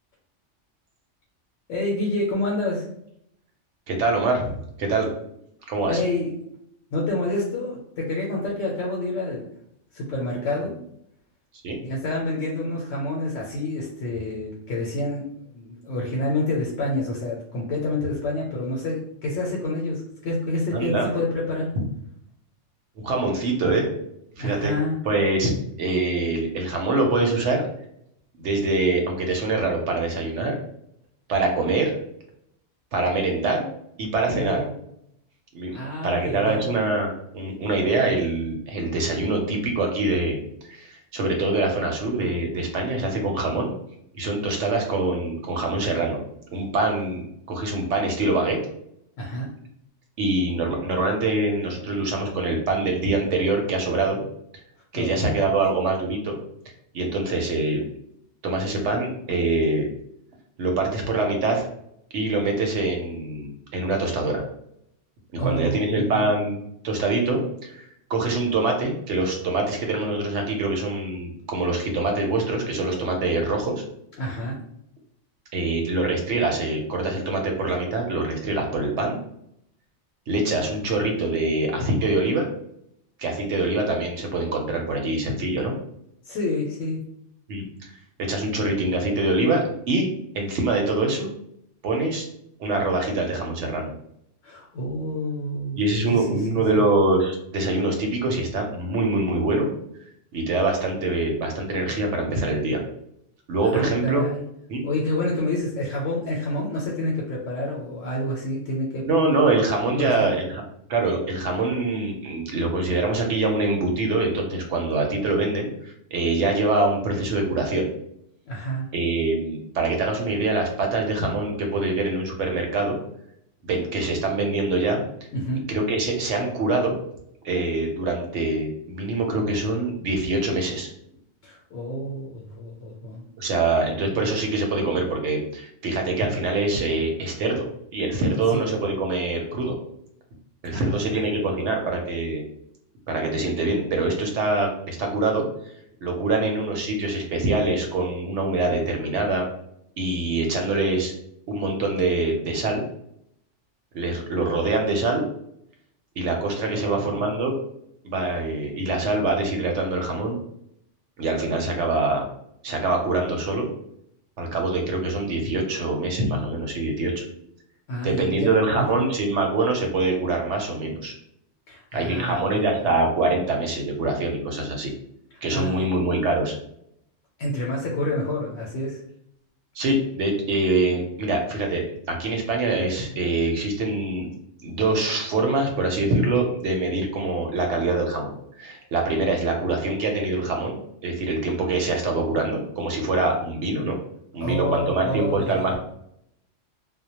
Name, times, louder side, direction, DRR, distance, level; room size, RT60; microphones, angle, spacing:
voice 1, 1.7-2.9 5.8-6.3 6.9-9.5 9.9-10.8 11.8-21.7 24.4-25.0 34.3-34.8 35.7-36.7 49.2-49.5 54.9-55.3 65.4-66.3 74.2-74.6 86.2-87.0 94.4-96.9 103.6-104.4 104.8-109.1 110.0-110.3 118.5-118.9 125.3-125.6 131.4-133.2 138.5-138.6 140.7-141.4 156.7-157.4 167.9-168.5 168.8-169.1 171.7-172.9 175.5-175.9 177.4-179.0 194.4-195.8, left 1 dB, 85° left, -2 dB, 0.9 m, -28 dB
voice 2, 3.9-4.5 4.8-5.1 5.7-6.0 11.6-11.8 20.7-21.0 23.0-23.9 24.4-24.7 25.0-25.5 25.8-27.7 28.4-30.6 31.3-31.9 32.9-33.6 34.0-34.6 35.5-35.8 36.0-40.4 40.7-43.7 44.1-46.2 46.5-48.6 50.2-54.2 54.9-56.4 56.9-57.8 58.4-59.9 60.6-61.7 62.1-64.4 65.3-67.8 68.1-73.8 75.5-79.2 80.3-82.5 83.2-85.8 87.5-87.7 88.2-89.6 89.9-90.1 90.3-91.3 91.8-92.3 92.6-93.9 95.8-99.7 100.3-102.8 103.5-104.2 104.7-104.8 109.0-110.6 110.9-115.7 116.1-117.9 118.9-123.0 123.6-125.0 125.7-127.0 127.4-130.9 133.4-139.8 140.6-142.4 143.1-145.4 146.0-149.5 150.0-151.1 151.5-152.8 153.9-155.3 156.2-157.5 158.0-160.4 161.2-162.3 162.6-163.7 164.4-167.2 168.0-171.1 171.9-174.9 175.4-176.5 179.8-181.8 182.1-184.3 184.6-193.9 194.3-195.8, right 2 dB, 75° right, 2 dB, 0.9 m, -24 dB
2.1 x 2.1 x 2.8 m, 0.71 s
omnidirectional pair, 1.3 m